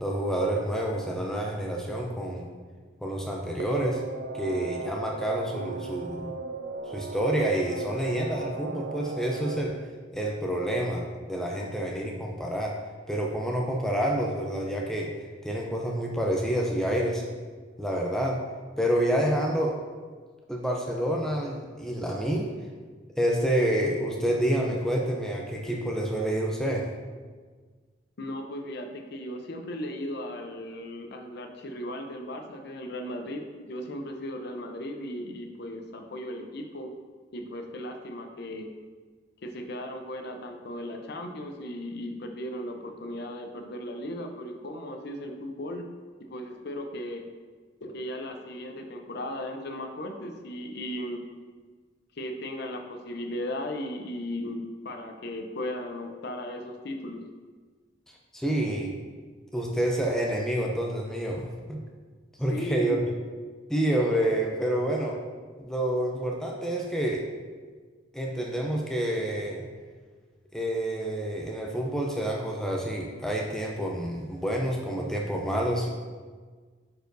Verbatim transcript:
los jugadores nuevos, o sea, la nueva generación con, con los anteriores que ya marcaron su, su, su historia y son leyendas del fútbol, pues eso es el, el problema de la gente venir y comparar. Pero cómo no compararlos, ¿verdad? Ya que tienen cosas muy parecidas y aires, la verdad. Pero ya dejando el Barcelona y la mí, este, usted dígame, cuénteme, ¿a qué equipo le suele ir usted? No, pues fíjate que yo siempre he leído al, al archirrival del Barça, que es el Real Madrid. Yo siempre he sido Real Madrid y, y pues apoyo el equipo. Y pues qué lástima que, que se quedaron fuera tanto de la Champions y, y perdieron la oportunidad de perder la Liga. Pero ¿y cómo? Así es el fútbol. Y pues espero que, que ya la siguiente temporada entren más fuertes y, y que tengan la posibilidad y, y para que puedan optar a esos títulos. Sí, usted es enemigo entonces mío, porque yo, Sí, sí, hombre, pero bueno, lo importante es que entendemos que eh, en el fútbol se dan cosas así, hay tiempos buenos como tiempos malos,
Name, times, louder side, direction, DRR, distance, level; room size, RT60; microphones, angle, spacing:
voice 1, 0.0-2.5 3.0-4.0 4.3-6.3 6.9-9.8 10.1-12.7 13.1-15.1 15.4-17.2 17.8-18.4 18.8-19.8 20.5-22.5 23.2-26.9 58.3-58.9 59.5-61.8 62.4-63.0 63.7-65.2 65.6-67.3 68.1-69.6 70.5-75.9, right 1 dB, 5° left, -1 dB, 0.5 m, -28 dB
sound 1, 3.6-9.6, right 4 dB, 55° right, 0.4 m, -38 dB
voice 2, 28.2-36.9 37.3-38.7 39.4-45.9 46.2-47.3 47.8-51.2 52.1-57.2 62.5-63.0, left 1 dB, 55° left, 4 dB, 0.6 m, -36 dB
9.4 x 4.5 x 2.6 m, 1.5 s
head